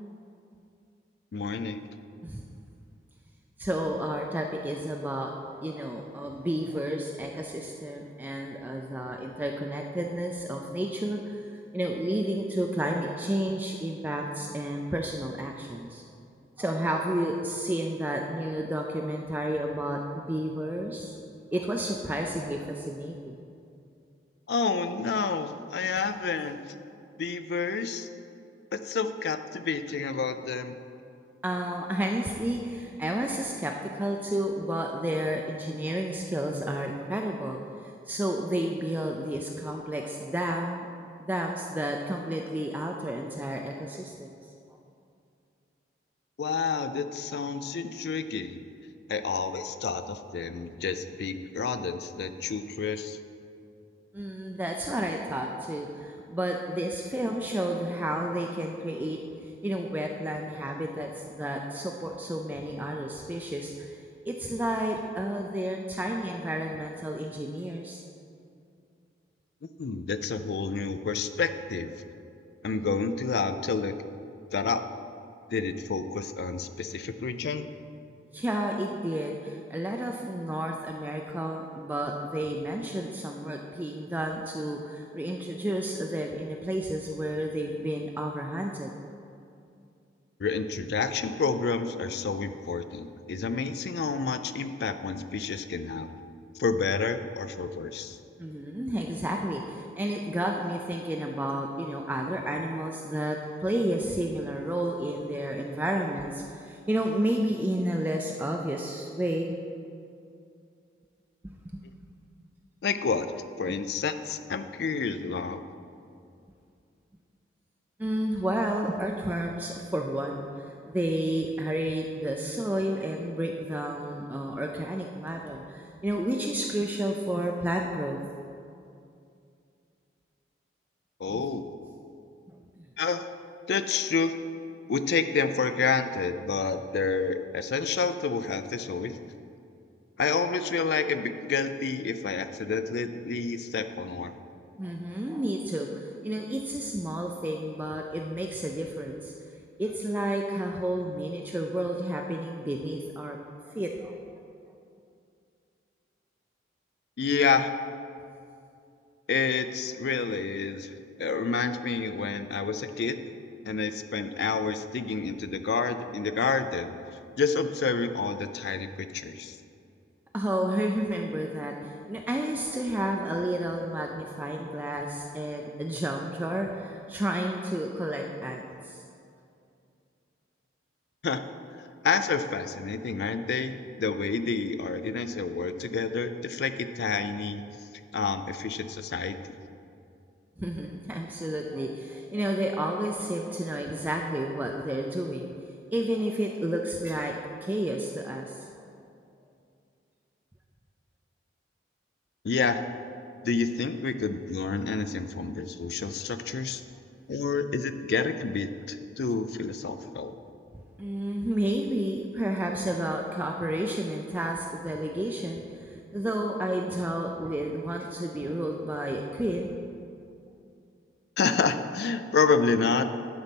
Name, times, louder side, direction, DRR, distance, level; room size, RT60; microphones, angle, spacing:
voice 1, 1.3-1.8 24.5-26.6 27.2-28.1 28.7-30.8 46.4-48.7 49.1-53.2 69.8-71.9 72.6-74.0 74.5-74.8 75.5-77.7 90.4-96.2 96.6-98.2 112.8-113.3 113.6-115.6 131.2-131.6 133.0-133.3 133.7-134.3 134.9-139.2 140.2-144.4 157.2-157.7 159.3-160.9 161.2-163.2 163.7-167.0 167.4-169.6 181.2-181.4 182.0-187.6 188.1-189.4 202.4-202.8 203.4-206.8 207.3-210.3 221.4-223.1, left 5 dB, 65° left, 11 dB, 0.4 m, -29 dB
voice 2, 3.6-16.0 16.6-21.2 21.5-23.4 31.4-37.6 37.8-40.9 41.2-44.4 54.1-64.0 64.3-68.0 78.3-88.9 98.4-109.6 111.4-111.8 118.0-128.3 131.3-131.4 132.8-132.9 144.8-149.3 149.8-153.4 153.7-154.4 170.3-179.0 190.6-195.5 195.9-198.9 211.0-219.8, right 1 dB, 10° right, 1 dB, 0.3 m, -31 dB
11.5 x 4.1 x 5.3 m, 2.5 s
head